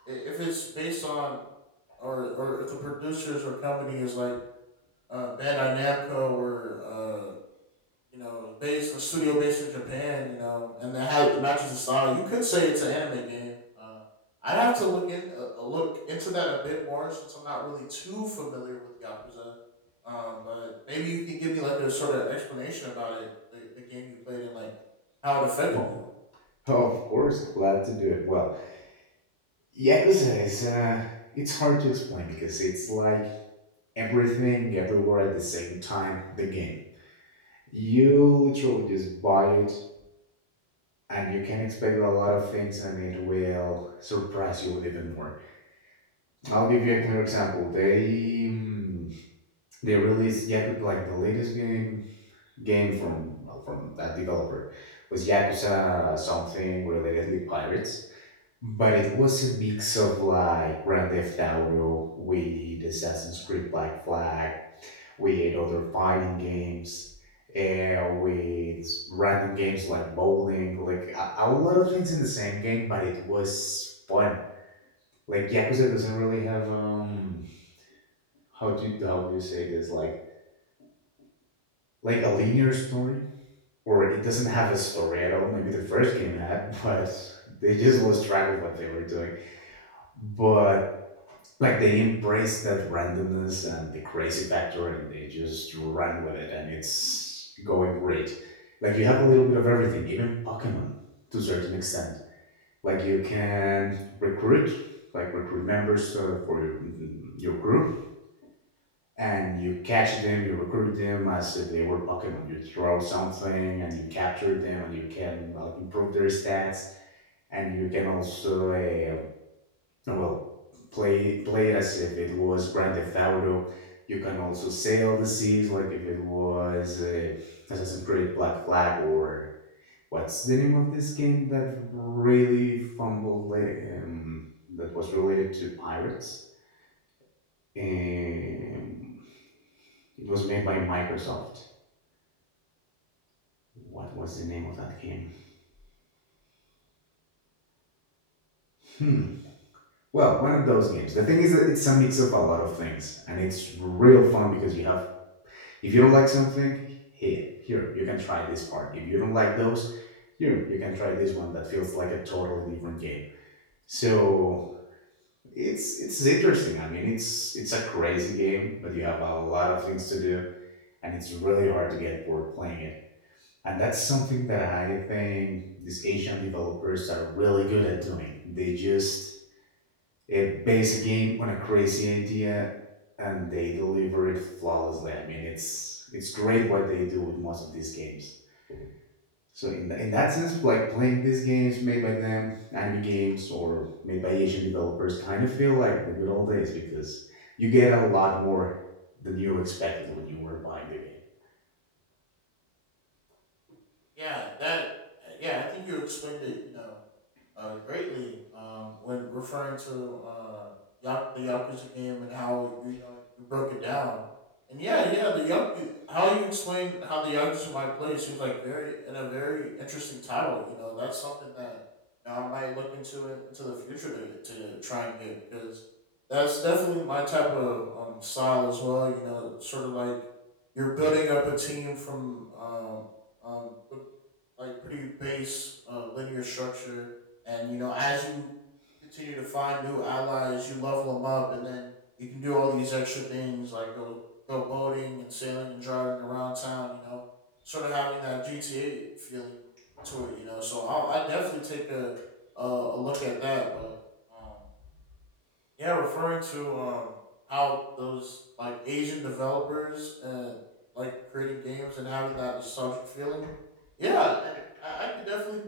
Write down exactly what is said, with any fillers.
if it's based on, or or if the producers or company is like uh, Bandai Namco or uh, you know, based a studio based in Japan, you know, and they have it matches the style, you could say it's an anime game. Uh, I'd have to look in uh, look into that a bit more since I'm not really too familiar with Yakuza. Um, but maybe you can give me like a sort of explanation about it, the, the game you played and like how it affected you. Oh, of course, glad to do it. Well, Yakuza is uh, it's hard to explain because it's like everything everywhere at the same time. The game you literally just buy it and you can expect a lot of things and it will surprise you even more. I'll give you a clear example. They mm, they released Yakuza like the latest game game from well, from that developer was Yakuza something related with pirates, but it was a mix of like Grand Theft Auto with Assassin's Creed Black Flag with other fighting games, uh, with random games like bowling, like a, a lot of things in the same game, but it was fun. Like Yakuza doesn't really have um how do how do you say this like like a linear story, or it doesn't have a story at all. Maybe the first game had, but they just lost track of what they were doing. But like they embrace that randomness and the crazy factor, and they just run with it, and it's going great. Like you have a little bit of everything, even Pokemon to a certain extent. Like you can recruit, like recruit members uh, for your, your crew, and you catch them, you recruit them as if they were Pokemon. You throw something and you capture them, and you can uh, improve their stats, and you can also uh, well play play it as if it was Grand Theft Auto. You can also sail the seas like if it was uh, Assassin's Creed Black Flag, or what's the name of this game that really fumbled like, um, that was related to pirates. Um, it was made by Microsoft. What was the name of that game? Hmm. Well, one of those games. The thing is that it's a mix of a lot of things, and it's real fun because you have. If you don't like something, here, here, you can try this part. If you don't like those, here, you can try this one that feels like a totally different game. So it's it's interesting. I mean, it's it's a crazy game, but you have a lot of things to do, and it's really hard to get bored playing it. And that's something that I think these Asian developers are really good at doing. They just uh, base a game on a crazy idea and they deliver it flawlessly. I mean, it's it's great what they do with most of these games. So in, th- in that sense, like playing these games made by them, anime games or made by Asian developers, kind of feel like the good old days because you get a lot more than you expected when you were buying the game. Yeah, that yeah, I think you explained it, you know, uh, greatly um, when referring to uh, Ya- the Yakuza game and how you know you broke it down. And yeah, yeah, the Yakuza, how you explain how the Yakuza might play seems like very in a very interesting title. You know, that's something that you know, I might look into it into the future to to try and get because that's definitely my type of um, style as well. You know, sort of like you're building up a team from um, um, like pretty base uh, linear structure, and you know as you continue to find new allies, you level them up, and then you can do all these extra things like go go boating and sailing and driving around town. You know, sort of having that G T A feeling to it. You know, so I'll I definitely take a, a a look at that, but. Um, yeah, referring to um how those like Asian developers and like creating games and having that nostalgic feeling. Yeah, and I, I could definitely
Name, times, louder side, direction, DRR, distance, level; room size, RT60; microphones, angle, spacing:
voice 1, 0.1-1.4 2.0-4.3 5.1-7.3 8.1-14.0 14.4-19.5 20.0-23.3 23.5-24.7 25.2-26.0 204.2-204.8 205.2-207.0 207.6-210.7 211.0-213.2 213.5-214.2 214.7-221.8 222.2-225.7 226.3-230.1 230.7-233.0 233.4-234.0 234.6-237.0 237.4-238.5 239.1-241.8 242.3-244.2 244.5-247.2 247.6-249.6 250.0-252.1 252.6-254.0 254.3-254.6 255.8-257.1 257.5-260.5 260.9-261.1 261.3-263.5 264.0-265.6, equal, 5° right, -7 dB, 1.2 m, -31 dB
voice 2, 26.6-28.8 29.7-33.3 34.0-36.7 37.7-39.8 41.1-45.5 46.4-49.2 49.8-52.0 52.6-58.3 58.6-64.5 64.8-67.0 67.5-74.3 75.3-77.6 78.5-80.1 82.0-83.2 83.9-90.8 91.6-100.9 101.3-102.1 102.8-104.8 105.1-107.9 109.2-117.0 117.5-119.2 120.1-120.3 120.9-129.5 130.1-134.4 134.7-136.4 137.7-138.9 139.3-139.4 140.2-141.6 143.9-145.3 148.8-149.3 150.1-155.0 155.4-156.8 157.2-160.1 160.4-163.2 163.9-164.6 165.6-170.4 171.0-172.9 173.6-179.3 180.3-182.7 183.2-188.3 188.7-188.8 189.5-198.7 199.2-201.0 250.0-250.2, left 1 dB, 45° left, -9 dB, 0.8 m, -26 dB
3.0 x 2.7 x 2.7 m, 0.86 s
omnidirectional pair, 1.3 m